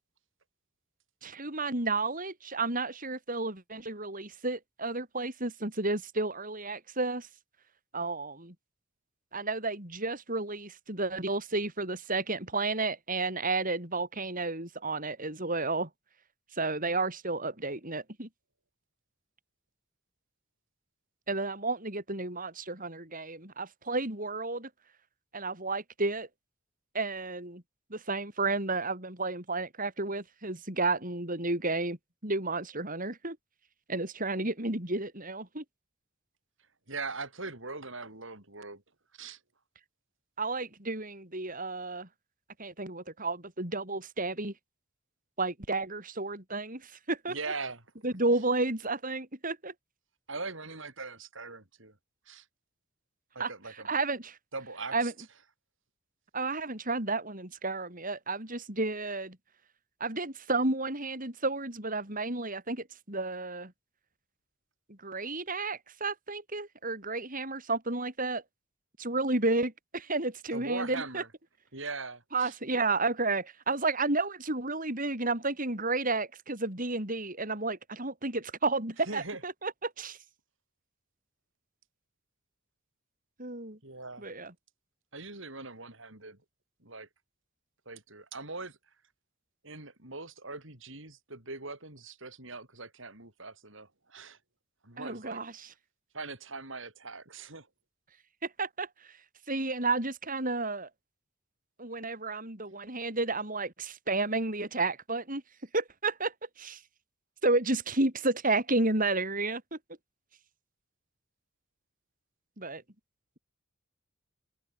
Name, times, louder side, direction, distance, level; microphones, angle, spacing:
voice 1, 1.2-7.3 7.9-8.5 9.3-15.9 16.5-18.3 21.3-24.7 25.3-26.3 26.9-27.6 27.9-32.0 32.2-33.4 33.9-35.6 40.4-42.1 42.6-44.5 45.4-47.4 48.0-49.7 53.4-53.5 53.8-54.4 54.9-55.1 56.3-59.4 60.0-63.7 64.9-68.4 69.0-71.2 72.3-80.2 83.4-83.8 84.2-84.5 95.0-95.7 98.4-99.1 99.5-100.9 101.8-105.4 105.7-106.8 107.4-109.8 112.6-112.8, right 3 dB, 40° right, 7.9 m, -32 dB
voice 2, 36.9-38.8 39.1-39.4 47.3-47.8 50.3-51.9 52.3-52.4 53.3-53.9 54.5-55.1 70.5-71.3 71.7-72.5 79.1-79.4 83.8-84.3 85.1-86.4 86.8-87.1 87.9-88.8 89.6-94.4 94.8-95.4 96.1-97.7, right 3 dB, 65° right, 7.8 m, -41 dB
head